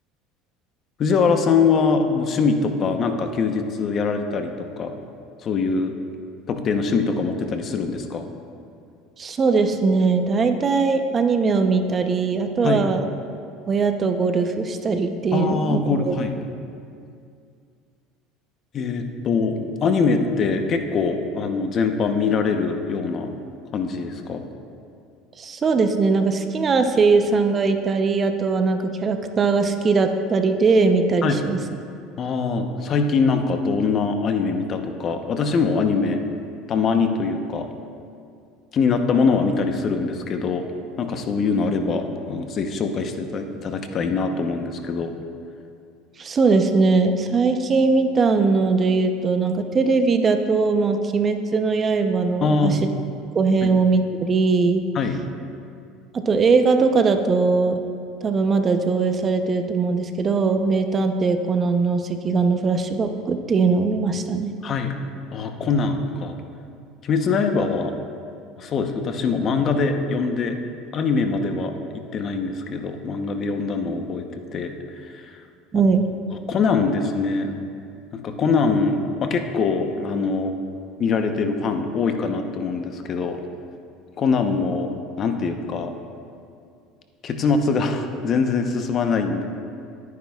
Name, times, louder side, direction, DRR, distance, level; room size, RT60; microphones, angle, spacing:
voice 1, 1.0-4.9 5.4-5.9 6.5-8.3 12.6-12.9 15.3-16.4 18.7-23.3 23.7-24.5 31.2-31.4 32.2-36.2 36.7-37.7 38.7-40.7 41.0-45.1 52.4-52.8 53.6-53.7 54.9-55.2 64.6-64.9 65.3-66.3 67.0-67.9 68.6-70.6 70.9-75.3 75.7-75.8 76.5-77.5 78.1-80.6 81.0-83.4 84.2-85.9 87.2-89.5, left 4 dB, 45° left, 6 dB, 0.9 m, -23 dB
voice 2, 9.2-13.1 13.7-16.1 25.4-31.6 46.2-52.8 53.3-54.8 56.3-57.8 58.2-64.5 75.7-76.0, right 4 dB, 30° right, 7 dB, 0.7 m, -20 dB
19.0 x 9.5 x 2.4 m, 2.4 s
supercardioid pair, 100°, 0 cm